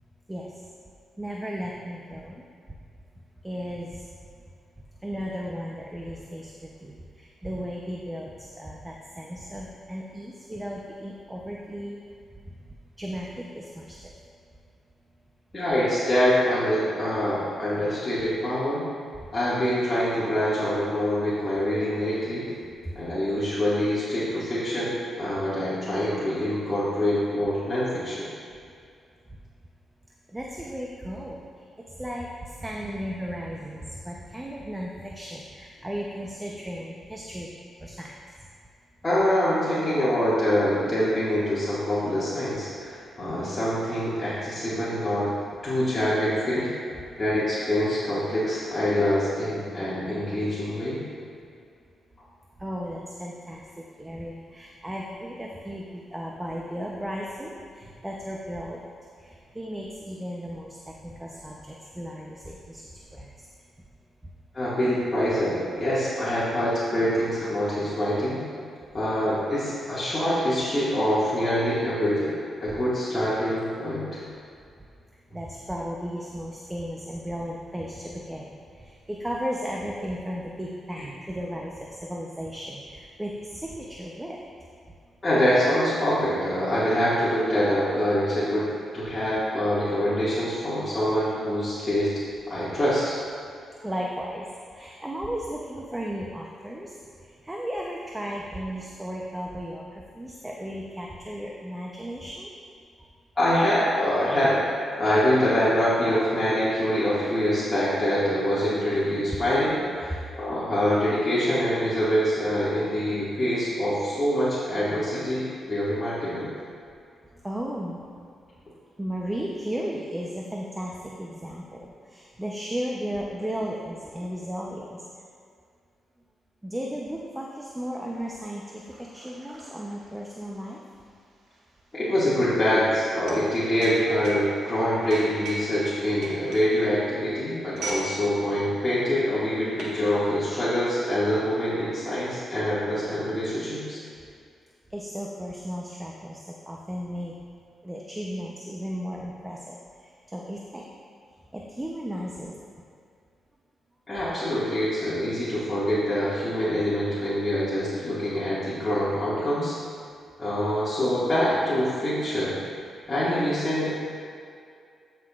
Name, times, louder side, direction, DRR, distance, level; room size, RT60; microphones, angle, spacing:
voice 1, 1.2-2.4 3.4-4.1 5.0-12.0 12.4-14.1 19.2-19.3 22.8-23.0 30.3-31.6 31.9-37.5 37.8-38.4 43.3-43.4 52.6-63.5 64.2-64.3 68.6-68.7 74.8-74.9 75.3-84.4 93.8-102.5 103.0-103.1 117.3-118.0 119.0-125.1 126.6-130.8 144.9-147.3 147.8-150.9 151.5-152.8, equal, 15° right, -2 dB, 0.7 m, -35 dB
voice 2, 15.5-18.8 19.3-22.5 23.0-28.3 39.0-45.3 45.6-46.7 47.2-51.0 64.5-68.4 68.9-72.3 72.6-74.2 85.2-88.6 88.9-92.1 92.5-93.1 103.4-116.5 131.9-144.0 154.1-159.8 160.4-162.6 163.1-163.9, equal, 25° left, -11 dB, 2.0 m, -25 dB
sound 1, 127.8-127.9 128.2-138.1 138.4-138.7 139.3-140.0, right 2 dB, 80° right, 1.4 m, -38 dB
13.5 x 5.9 x 2.5 m, 2.3 s
cardioid pair, 80°, 0 cm